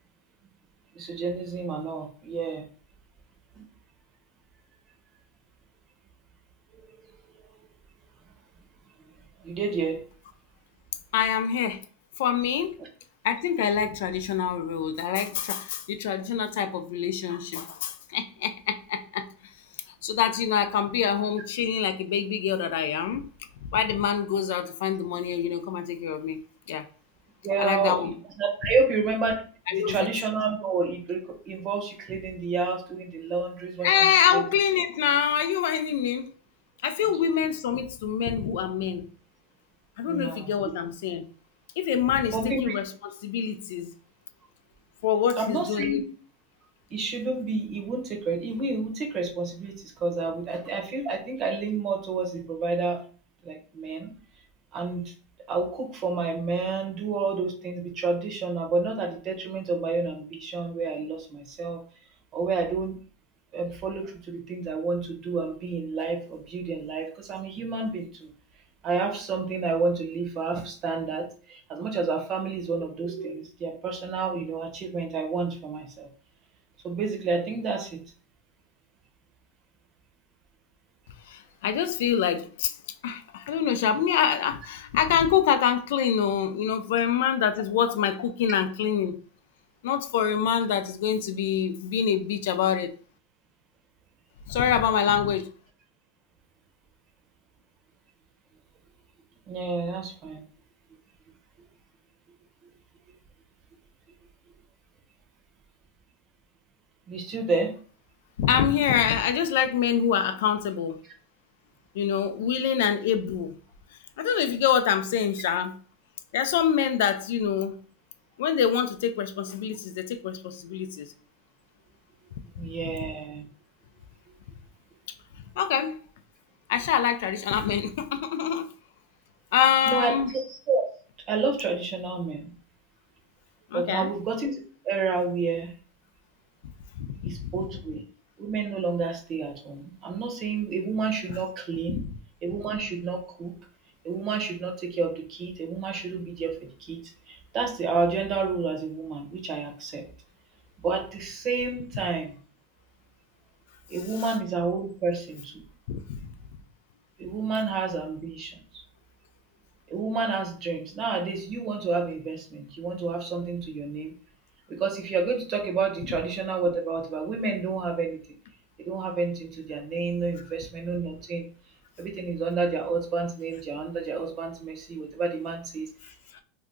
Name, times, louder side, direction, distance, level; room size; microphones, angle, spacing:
voice 1, 0.9-2.7 3.5-3.7 9.4-10.1 12.8-12.9 27.4-29.4 29.7-34.0 34.3-34.4 40.0-40.7 42.3-42.8 45.4-46.0 46.9-53.0 53.4-54.1 54.7-55.1 55.5-61.8 62.3-63.0 63.5-68.3 68.8-76.1 76.8-78.0 99.5-100.4 107.1-107.7 122.6-123.5 129.9-130.9 131.3-132.5 133.7-135.7 137.2-138.0 138.4-142.0 142.4-143.5 144.0-147.0 147.3-150.1 150.8-152.4 153.9-155.6 157.2-158.8 159.9-164.1 164.7-168.2 168.8-171.5 172.0-176.2, right 4 dB, 35° right, 0.8 m, -30 dB
voice 2, 11.1-11.8 12.2-12.8 13.2-19.3 20.0-23.3 23.6-26.4 26.7-26.9 27.6-28.1 29.7-30.1 33.8-36.3 36.8-39.1 40.0-41.3 41.8-42.9 43.2-43.9 45.0-46.0 81.3-82.8 83.0-89.2 89.8-92.9 94.5-95.5 108.4-111.0 111.9-113.6 114.2-115.7 116.3-117.8 118.4-121.1 125.6-126.0 126.7-128.7 129.5-130.3 133.7-134.1 137.0-137.7 141.9-142.1 154.2-154.3 155.9-156.2 176.3-176.4, left 8 dB, 80° left, 0.4 m, -25 dB
2.7 x 2.4 x 3.6 m
supercardioid pair, 150°, 0 cm